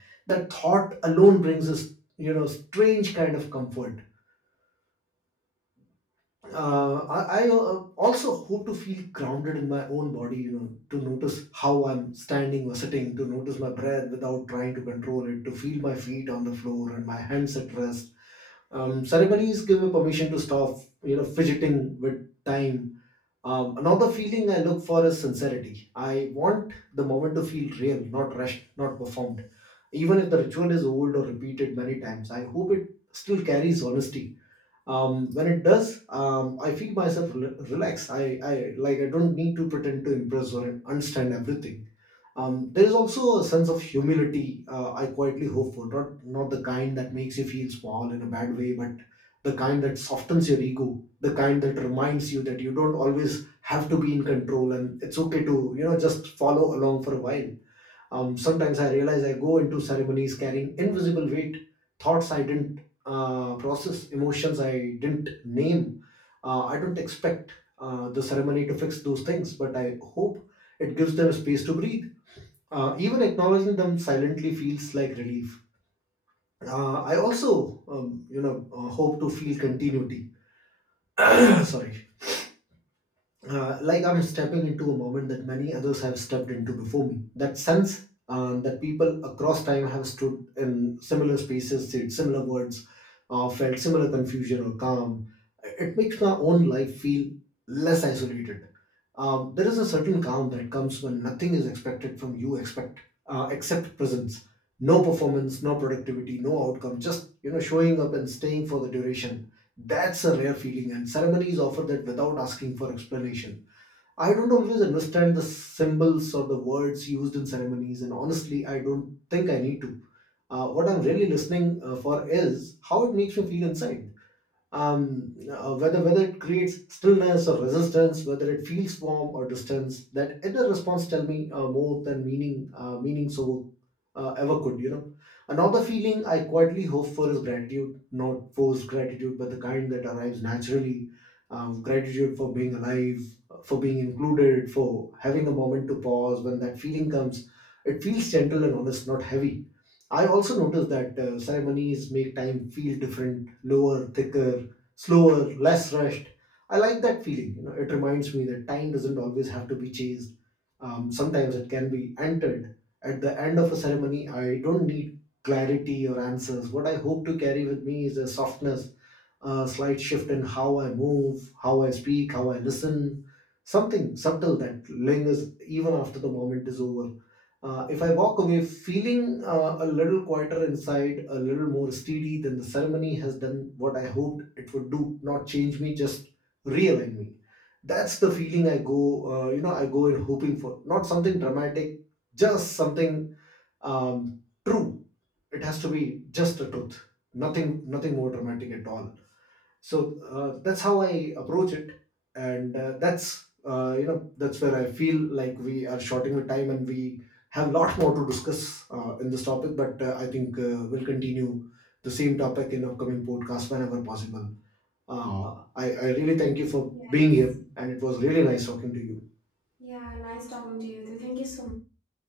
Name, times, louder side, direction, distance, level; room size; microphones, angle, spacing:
voice 1, 0.3-1.8 2.2-3.9 6.4-18.0 18.3-20.7 21.0-22.2 22.5-22.8 23.4-29.4 29.9-32.8 33.3-34.2 34.9-41.8 42.4-48.9 49.4-50.9 51.2-53.4 53.6-57.5 58.1-61.5 62.0-62.6 63.1-65.9 66.4-67.4 67.8-70.3 70.8-72.0 72.7-75.5 76.6-80.2 81.2-82.4 83.4-88.0 88.3-92.8 93.3-95.2 95.6-97.3 97.7-98.6 99.2-102.7 103.3-104.4 104.8-107.2 107.4-109.4 109.8-113.5 114.2-119.0 119.3-119.9 120.5-124.1 124.7-126.7 127.0-133.6 134.1-135.0 135.5-141.0 141.5-143.2 143.7-147.3 147.8-149.5 150.1-153.4 153.6-154.6 155.0-156.2 156.7-160.2 160.8-162.6 163.0-165.0 165.4-168.8 169.4-173.1 173.7-177.1 177.6-184.4 184.7-186.2 186.6-187.2 187.8-191.9 192.3-193.2 193.8-194.3 194.7-194.9 195.5-197.0 197.3-199.1 199.8-201.8 202.3-203.4 203.6-207.1 207.5-211.6 212.0-214.5 215.1-215.5 215.8-219.2, equal, 20° right, 2.0 m, -26 dB
voice 2, 219.8-221.7, equal, 25° left, 1.2 m, -37 dB
4.3 x 2.5 x 3.5 m
head